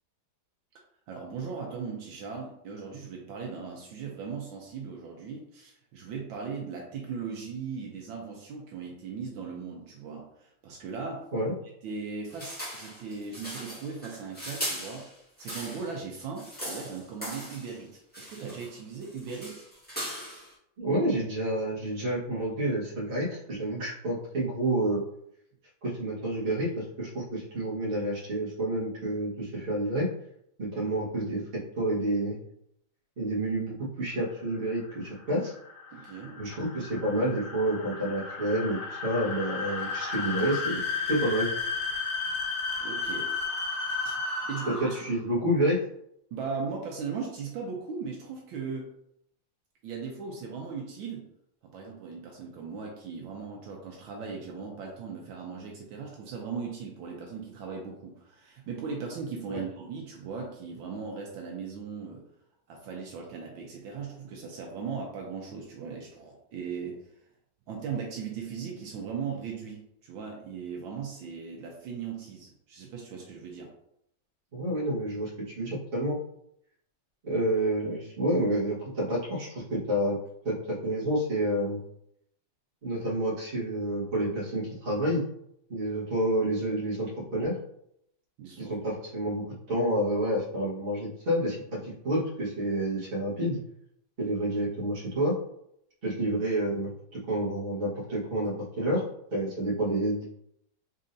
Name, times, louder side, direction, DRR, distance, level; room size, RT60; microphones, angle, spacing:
voice 1, 1.1-11.3 11.8-15.1 15.4-19.7 35.9-36.4 42.0-42.1 42.8-43.3 44.0-44.2 44.5-45.0 46.3-48.9 49.8-51.3 51.7-62.2 62.7-67.1 67.7-73.7 88.4-88.7, right 5 dB, 80° right, -1 dB, 1.4 m, -38 dB
sound 1, 12.3-15.9 16.2-17.8 18.1-18.7 19.0-20.5, equal, 5° left, 1.4 m, -39 dB
voice 2, 20.8-25.0 25.8-30.1 30.6-31.4 31.8-32.4 33.2-35.5 36.4-40.8 41.1-41.5 44.7-45.8 59.5-59.6 74.5-76.2 77.2-80.2 80.4-81.8 82.8-85.2 85.7-87.5 88.6-93.6 94.2-95.3 96.0-99.0 99.3-100.3, right 1 dB, 30° right, -6 dB, 1.3 m, -29 dB
sound 2, 34.5-45.1, left 4 dB, 90° left, 1.8 m, -33 dB
4.2 x 3.7 x 2.6 m, 0.75 s
omnidirectional pair, 2.2 m